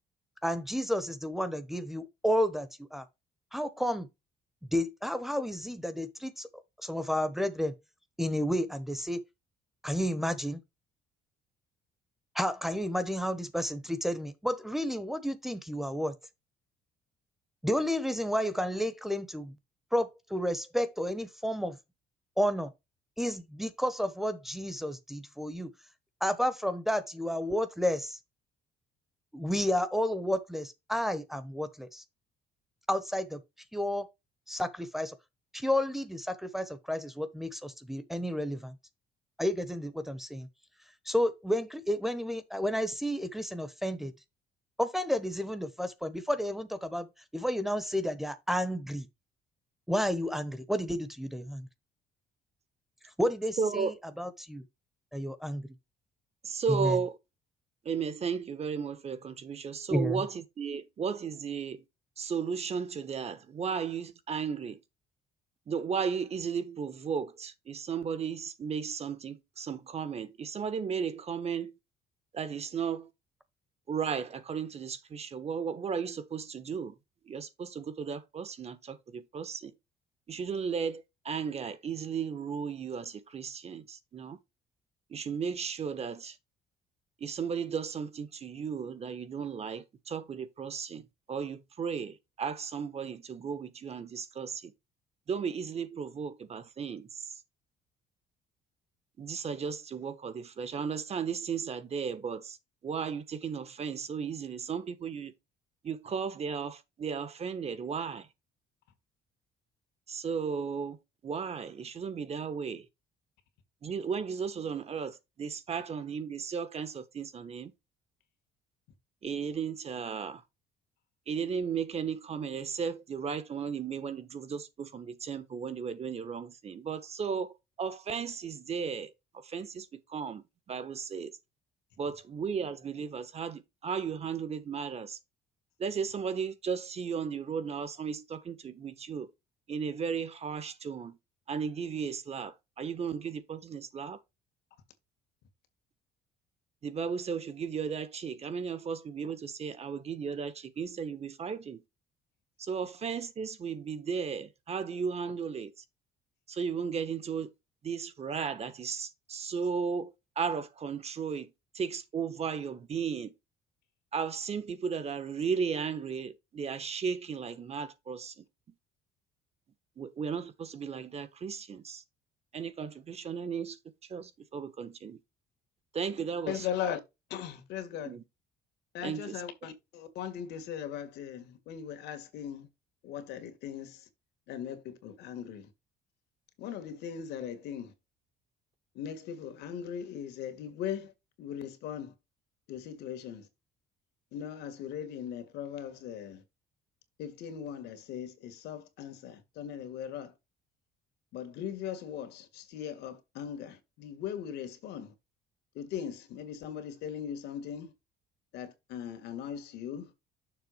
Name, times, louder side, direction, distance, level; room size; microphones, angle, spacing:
voice 1, 0.4-3.0 3.5-4.1 4.7-7.7 8.2-9.2 9.8-10.6 12.3-16.2 17.6-19.6 19.9-21.8 22.4-22.7 23.2-25.7 26.2-28.2 29.3-32.0 32.9-33.4 33.7-34.1 34.5-35.2 35.5-38.8 39.4-40.5 41.1-44.1 44.8-47.1 47.3-49.1 49.9-51.7 53.2-54.6 55.1-55.7 56.7-57.0 59.9-60.3, equal, ahead, 1.0 m, -31 dB
voice 2, 53.6-53.9 56.4-57.2 57.8-61.8 62.2-64.8 65.7-71.7 72.3-73.1 73.9-76.9 77.3-79.7 80.3-84.4 85.1-86.4 87.2-94.7 95.3-97.4 99.2-102.6 102.8-105.3 105.8-108.3 110.1-111.0 111.2-112.9 113.8-117.7 119.2-120.4 121.3-131.4 132.0-135.2 135.8-139.3 139.7-141.2 141.5-144.2 146.8-151.8 152.6-155.7 156.5-157.5 157.8-163.3 164.1-168.4 170.0-172.0 172.5-173.8 174.1-175.2 175.9-176.6 178.0-178.2 179.0-179.3, right 6 dB, 40° right, 1.3 m, -35 dB
voice 3, 176.5-177.0 177.3-178.2 178.9-182.7 183.0-184.1 184.5-185.7 186.6-187.9 188.9-191.1 191.4-192.1 192.7-193.5 194.3-196.4 197.2-200.3 201.3-205.1 205.7-207.9 208.5-210.1, left 9 dB, 85° left, 2.0 m, -39 dB
6.9 x 3.8 x 5.1 m
cardioid pair, 110°, 17 cm